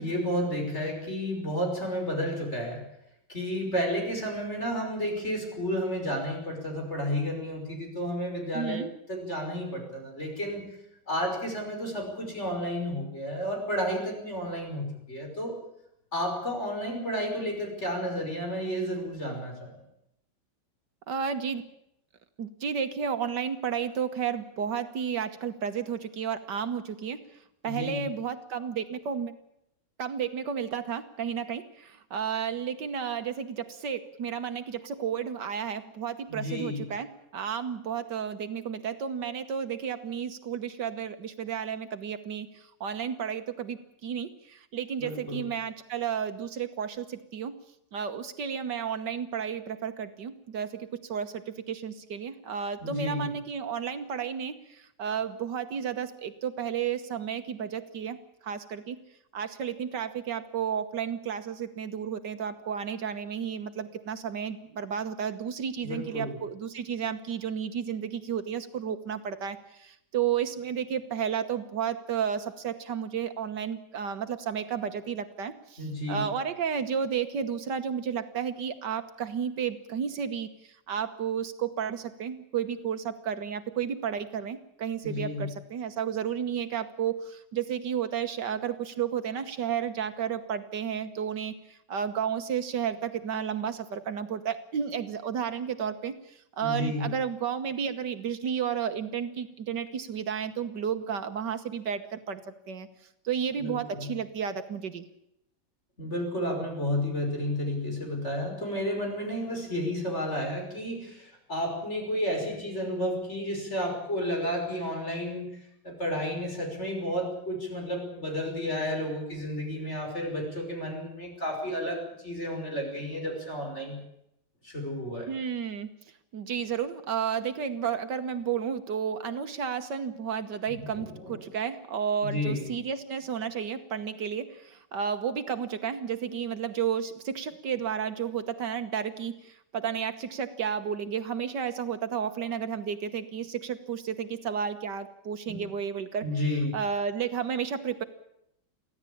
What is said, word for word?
ये बहुत देखा है कि बहुत समय बदल चुका है कि पहले के समय में ना हम देखिए स्कूल हमें जाना ही पड़ता था, पढ़ाई करनी होती थी तो हमें हुँ, विद्यालय हुँ। तक जाना ही पड़ता था। लेकिन आज के समय तो सब कुछ ही ऑनलाइन हो गया है और पढ़ाई तक भी ऑनलाइन हो चुकी है। तो आपका ऑनलाइन पढ़ाई को लेकर क्या नज़रिया है? मैं ये ज़रूर जानना चाहूँगा। अ, जी जी देखिए, ऑनलाइन पढ़ाई तो ख़ैर बहुत ही आजकल प्रचलित हो चुकी है और आम हो चुकी है। जी, पहले बहुत कम देखने को मि कम देखने को मिलता था कहीं न कहीं। अ, लेकिन अ, जैसे कि जब से मेरा मानना है कि जब से कोविड आया है, बहुत ही जी, प्रसिद्ध हो चुका है। आम बहुत अ, देखने को मिलता है। तो मैंने तो देखिए अपनी स्कूल विश्वविद्या विश्वविद्यालय में कभी अपनी ऑनलाइन पढ़ाई तो कभी की नहीं। लेकिन जैसे कि बिल्कुल। मैं आजकल अ, दूसरे कौशल सीखती हूँ, अ, उसके लिए मैं ऑनलाइन पढ़ाई प्रेफ़र करती हूँ, जैसे कि कुछ सो सर्टिफ़िकेशंस के लिए। अ, तो जी, मेरा मानना है कि ऑनलाइन पढ़ाई ने अ, बहुत ही ज़्यादा एक तो पहले समय की बचत की है, ख़ास कर के। आजकल इतनी ट्रैफ़िक है, आपको ऑफ़लाइन क्लासेस इतने दूर होते हैं, तो आपको आने-जाने में ही मतलब कितना समय बर्बाद होता है। दूसरी चीज़ें के लिए बिल्कुल। आपको दूसरी चीज़ें आपकी जो निजी ज़िंदगी की होती है, उसको रोकना पड़ता है। तो इसमें देखिए पहला तो बहुत अ, सबसे अच्छा मुझे ऑनलाइन अ, मतलब समय का बचत ही लगता है। जी, अ, और एक है जो देखिए दूसरा जो मुझे लगता है कि आप कहीं पे कहीं से भी आप उसको पढ़ सकते हैं। कोई भी कोर्स आप कर रहे हैं या फिर कोई भी पढ़ाई कर रहे हैं, कहीं से भी जी, आप कर सकते हैं। ऐसा ज़रूरी नहीं है कि आपको जैसे कि होता है श अगर कुछ लोग होते हैं ना शहर जाकर पढ़ते हैं तो उन्हें अ, गाँव से शहर तक इतना लंबा सफ़र करना पड़ता है। एग्ज़ उदाहरण के तौर पे अ, जी, अगर गाँव में भी अगर ये बिजली और इंटरनेट की इंटरनेट की सुविधाएँ हैं तो लोग गा वहाँ से भी बैठकर पढ़ सकते हैं। तो ये भी बहुत बिल्कुल। अच्छी लगती है आदत मुझे। जी। बिल्कुल, आपने बहुत ही बेहतरीन तरीके से बताया। तो मेरे मन में ना बस यही सवाल आया कि आपने कोई ऐसी चीज़ अनुभव की जिससे आपको लगा कि ऑनलाइन अ, पढ़ाई ने सच में ही बहुत कुछ मतलब बदल दिया है लोगों की ज़िंदगी में या फिर बच्चों के मन में काफ़ी अलग चीज़ें होने लग गई हैं जब से ऑनलाइन शुरू हुआ है? हुँ। जी, ज़रूर। अ, देखिए एक बार अगर मैं बोलूँ तो अनुशासन बहुत ज़्यादा ही कम हो चुका है और जी, जो सीरियसनेस होना चाहिए पढ़ने के लिए अ, वो भी कम हो चुका है। जैसे कि मतलब जो शि शिक्षक के द्वारा जो होता था ना डर कि पता नहीं आज शिक्षक क्या बोलेंगे? हमेशा ऐसा होता था ऑफ़लाइन अगर हम देखते थे कि शिक्षक पूछते थे कि सवाल क्या पूछेंगे वो ये बोलकर। जी, अ, लाइक हमें हमेशा प्रिपे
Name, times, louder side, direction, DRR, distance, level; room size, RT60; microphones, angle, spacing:
voice 1, 0.0-2.8 3.3-8.8 9.1-10.7 11.1-15.6 16.1-19.7 27.6-28.0 36.3-36.9 45.0-45.5 52.8-53.3 65.8-66.3 75.8-76.3 85.0-85.5 96.6-97.1 103.6-104.1 106.0-124.0 124.6-125.3 130.9-131.4 132.2-132.6 145.5-145.6 146.2-146.8, equal, 35° left, 2 dB, 6.1 m, -32 dB
voice 2, 8.5-8.9 21.1-21.6 22.4-27.2 27.6-29.3 30.0-37.1 37.3-47.6 47.9-59.0 59.3-102.9 103.3-105.0 125.3-125.9 126.3-146.3 146.7-148.0, right 7 dB, 70° right, 9 dB, 1.8 m, -32 dB
24.0 x 15.5 x 8.6 m, 0.80 s
omnidirectional pair, 2.0 m